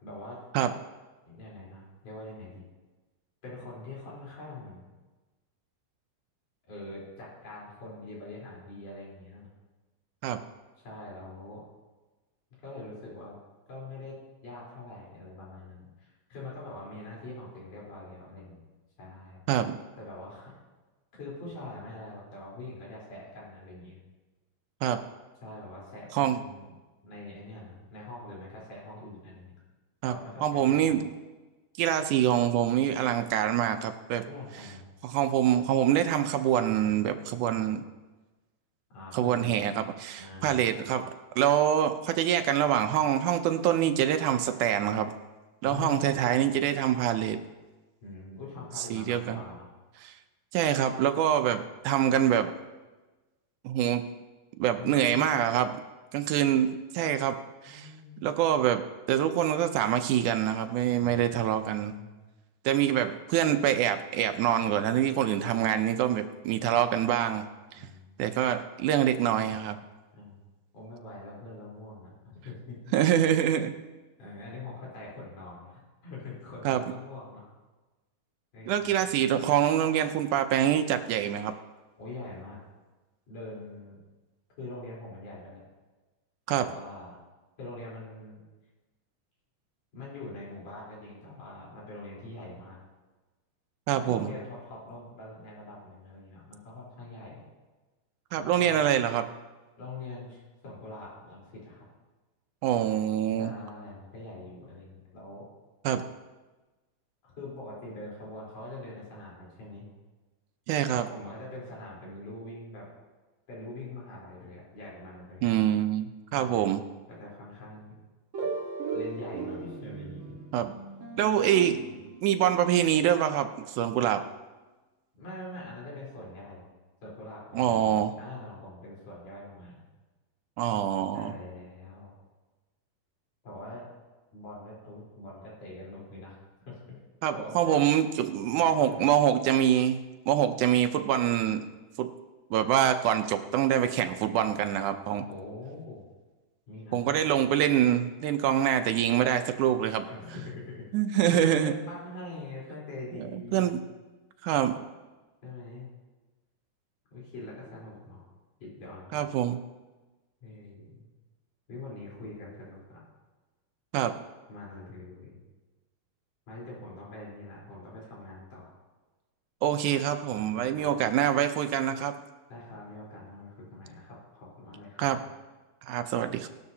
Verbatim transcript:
แบบว่าครับยังไงนะเรียกว่ายังไงดีเป็นคนที่ค่อนข้างเออจัดการคนดีบริหารดีอะไรอย่างเงี้ยครับใช่แล้วก็เลยรู้สึกว่าก็ไม่ได้ยากเท่าไหร่อะไรประมาณนั้นคือมันก็แบบว่ามีหน้าที่ของตัวเองเรียบร้อยแล้วอะไรอย่างงี้ใช่ครับแต่แบบว่าคือผู้ชายอะไม่อะไรหรอกแต่ว่าผู้หญิงก็จะแซะกันอะไรอย่างเงี้ยครับใช่แบบว่าแซะกันของในไอเนี้ยในห้องหรือไม่ก็แซะห้องอื่นอะไรเงี้ยครับขแต่ว่าไม่ค่อยองผมนี่กีฬาสีของผมนี่อลังการมากครับแบบอลังการของผมของผมได้ทำขบวนแบบขบวนอ่าขบวนแห่ครับอ่าพาเหรดครับแล้วเขาจะแยกกันระหว่างห้องห้องต้นๆนี่จะได้ทำสแตนครับแล้วห้องท้ายๆนี่จะได้ทำพาเหรดอืมอุ้ยทำพาเลทมาสีเดียวกัน ก่อนเหรอใช่ครับแล้วก็แบบทำกันแบบโหแบบเหนื่อยมากอะครับกลางคืนใช่ครับอืมแล้วก็แบบแต่ทุกคนก็สามัคคีกันนะครับไม่ไม่ได้ทะเลาะกันแต่มีแบบเพื่อนไปแอบแอบนอนก่อนทั้งที่คนอื่นทำงานนี่ก็แบบมีทะเลาะกันบ้างอืมแต่ก็เรื่องเล็กน้อยอะครับ อืมโอ้ไม่ไหวแล้วเพื่อนเราง่วงอ่ะ เอออันนี้ผมเข้าใจคนนอนว่ะคนนอนก็ง่ครับวงเนาะเอแล้วกีฬาสีอของโรงเรียนคุณปาแปงนี่จัดใหญ่ไหมครับโอ้ใหญ่มากเดินคือโรงเรียนผมมันใหญ่ด้วยแหละแบบว่าครับคือโรงเรียนมันมันอยู่ในหมู่บ้านก็จริงแต่ว่ามันเป็นโรงเรียนที่ใหญ่มากครับผมเป็นโรงเรียนท็อปท็อปโลกในระดับหนึ่งอะไรเงี้ยมันก็ค่อนข้างใหญ่ครับโรงเรียนแล้วก็อะไรเหรอครับโรงเรียนสวนกุหลาบรังสิตครับอ๋อใช่มันก็ใหญ่อยู่อะไรเงี้ยแล้ว ครับคือปกติเดินขบวนเขาก็จะเดินในสนามกันใช่ไหมใช่ครับของผมมันก็จะเป็นสนามเป็นลู่วิ่งแบบเป็นลู่วิ่งมหาลัยเลยอะใหญ่มากอะไรอืเงี้ยมครับผม ก็จะค่อนข้างเล่นใหญ่หน่อยอะไรอย่างงี้ครับแล้วเอมีบอลประเพณีด้วยป่ะครับสวนกุหลาบไม่ไม่ไม่อันนั้นจะเป็นส่วนใหญ่ส่วนกุหลาบจะอ๋อเป็นอ่าของผมเป็นส่วนย่อยลงมาอ๋อใช่แล้วแต่ว่าบอลก็ตุ๊บอลก็เตะกันหนุกเลยนะครับของผมมหกมหกจะมีมหกจะมีฟุตบอลฟุตแบบว่าก่อนจบต้องได้ไปแข่งฟุตบอลกันนะครับผมโอ้มีนะ ผมก็ได้ลงไปเล่นเล่นกองหน้าแต่ยิงไม่ได้สักลูกเลยครับ เพื่อนเพื่อนปั้นให้ไงเพื่อนใจดีเพื่อนครับใช่ไหมวิคิดแล้วก็สนุกเนาะคิดย้อนไปครับผมเออวิวันนี้คุยกันสนุกอะครับมันเลยไม่เดี๋ยวผมต้องไปนี่ละผมต้องไปทำงานต่อโอเคครับผมไว้มีโอกาสหน้าไว้คุยกันนะครับได้ครับมีโอกาสหน้ามาคุยกันใหม่นะครับขอบคุณมากเลยคครับรับครับสวัสดีครับ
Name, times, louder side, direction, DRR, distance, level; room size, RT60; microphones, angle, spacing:
voice 1, 0.0-0.4 1.3-2.7 3.4-4.9 6.7-9.5 10.8-11.6 12.6-13.4 13.7-18.6 19.0-19.4 20.0-20.6 21.1-24.0 25.4-26.7 27.0-29.5 30.0-31.0 34.2-34.8 38.9-39.6 40.2-40.9 45.6-46.4 48.0-49.7 54.8-55.4 57.7-58.3 61.0-62.2 67.7-68.3 70.1-70.4 70.7-72.8 74.2-77.5 78.5-79.1 82.0-82.6 83.3-84.0 84.6-85.6 86.5-87.2 87.6-88.4 89.9-92.8 93.9-97.4 98.4-98.9 99.8-101.9 103.4-105.5 107.2-109.9 110.9-112.9 113.5-115.4 116.3-116.8 117.1-118.0 118.9-120.3 121.4-121.9 125.1-126.7 127.0-129.8 131.1-132.1 133.4-133.9 134.3-136.4 136.7-137.0 137.3-138.0 138.2-139.0 145.3-146.0 146.7-147.3 150.1-150.8 151.3-153.7 155.4-155.9 157.1-158.2 158.6-159.3 160.4-161.0 161.7-163.0 164.5-165.4 166.5-168.7 170.4-171.2 172.5-175.2, left 2 dB, 85° left, -5 dB, 5.5 m, -43 dB
voice 2, 30.4-31.0 31.8-34.3 35.0-37.8 39.1-41.1 41.4-45.1 45.6-47.4 48.8-49.4 50.0-50.1 50.5-52.5 53.6-54.1 54.6-55.7 56.1-57.4 57.6-57.9 58.2-58.8 59.1-61.9 62.7-67.4 68.2-69.8 72.9-73.7 76.6-76.8 78.7-81.5 86.5-86.6 93.9-94.3 98.3-99.2 102.6-103.5 105.8-106.1 110.7-111.1 115.4-116.8 120.5-120.7 121.2-121.7 122.2-124.2 127.6-128.1 130.6-131.3 137.2-141.6 142.0-142.1 142.5-145.2 146.9-150.1 150.9-151.7 153.1-153.8 154.4-154.8 159.1-159.6 163.9-164.1 169.6-172.1 175.0-175.2 175.9-176.5, right 10 dB, 80° right, 8 dB, 2.2 m, -25 dB
sound 1, 118.3-122.9, right 4 dB, 50° right, 1.8 m, -38 dB
18.5 x 12.0 x 2.8 m, 1.2 s
omnidirectional pair, 3.6 m